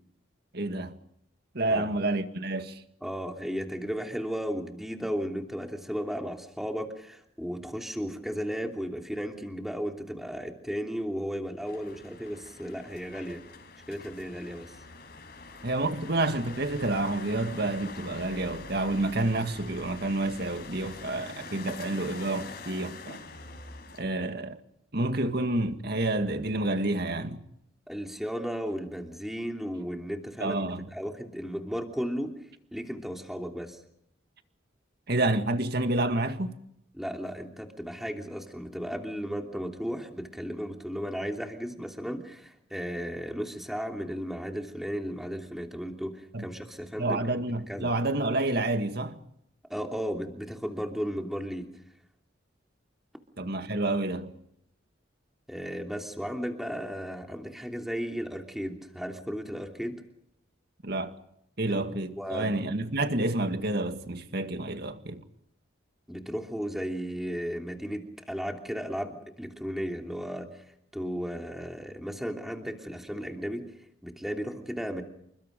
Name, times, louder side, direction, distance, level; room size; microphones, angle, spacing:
voice 1, 0.5-0.9 1.5-2.8 15.6-23.2 24.0-24.6 24.9-27.4 30.4-30.9 35.1-36.6 46.3-46.5 47.0-49.2 53.4-54.3 60.8-61.2 61.6-65.2, right 2 dB, 55° right, 2.0 m, -29 dB
voice 2, 3.0-13.4 13.9-14.7 27.9-32.4 32.7-33.8 36.9-47.2 47.7-47.9 49.7-51.7 55.5-60.0 61.7-62.5 66.1-70.6 70.9-73.7 74.0-75.0, equal, ahead, 3.0 m, -35 dB
sound 1, 11.6-24.0, left 3 dB, 55° left, 5.7 m, -44 dB
29.0 x 24.0 x 5.4 m
head